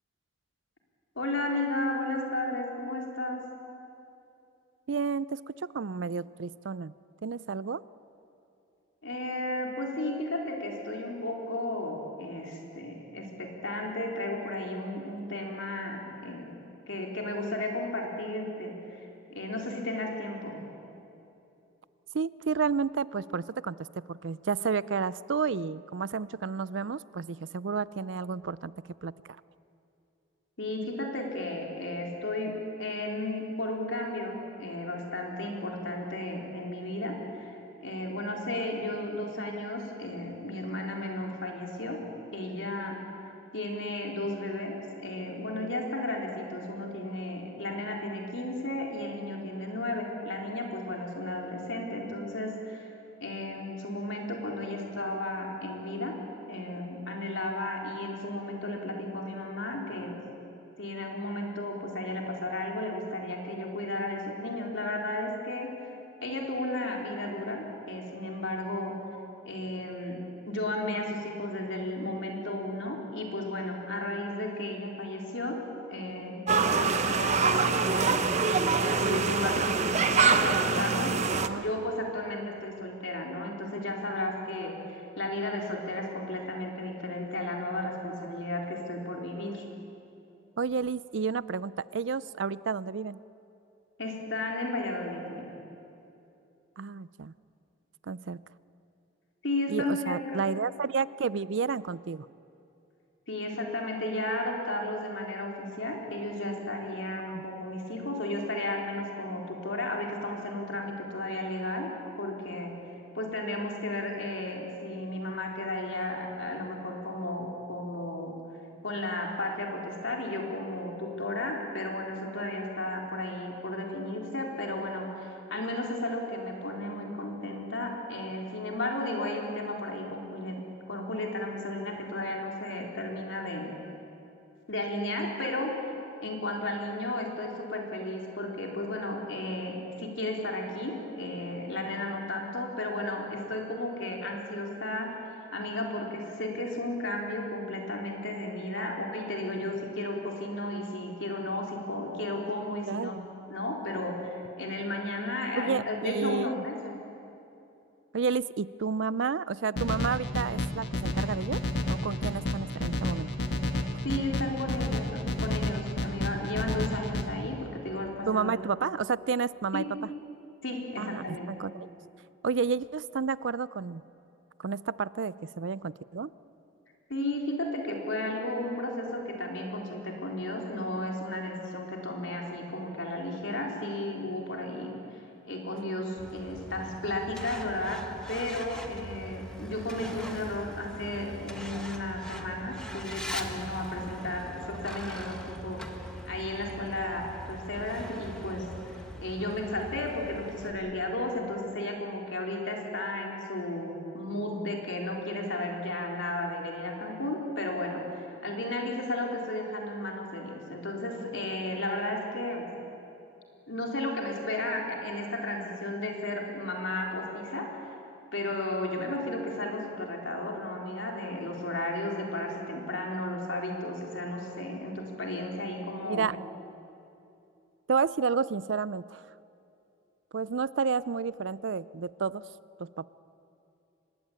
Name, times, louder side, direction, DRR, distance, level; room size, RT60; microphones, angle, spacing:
voice 1, 1.2-3.4 9.0-16.6 16.9-19.0 19.3-20.7 30.6-37.5 37.8-42.0 42.3-43.1 43.5-52.9 53.2-56.2 56.5-60.2 60.8-65.8 66.2-69.1 69.4-70.2 70.5-75.6 75.9-78.3 79.0-89.6 94.0-95.5 99.4-100.5 103.3-112.7 113.1-118.3 118.8-133.8 134.7-135.8 136.2-145.2 145.5-153.1 153.5-157.0 164.0-168.5 169.7-169.9 170.6-171.5 177.1-185.0 185.4-212.7 213.7-217.7 218.3-226.3, left 1 dB, 80° left, 1 dB, 4.0 m, -34 dB
voice 2, 4.9-6.9 7.2-7.8 22.1-28.7 29.0-29.4 81.3-81.6 90.6-93.2 96.8-97.3 98.0-98.4 99.7-102.3 107.3-107.4 148.7-148.8 152.8-153.2 155.5-156.6 158.1-161.6 161.9-163.3 168.3-169.8 171.0-171.7 172.4-174.0 174.6-176.3 226.0-226.4 227.9-229.2 230.3-232.4 232.8-233.1, right 5 dB, 75° right, 19 dB, 0.5 m, -31 dB
sound 1, 76.5-81.5, right 4 dB, 40° right, 0.9 m, -25 dB
sound 2, 159.8-167.2, left 1 dB, 65° left, 1.7 m, -31 dB
Truck, 186.2-200.7, equal, 5° left, 1.7 m, -42 dB
24.5 x 20.5 x 8.8 m, 2.7 s
head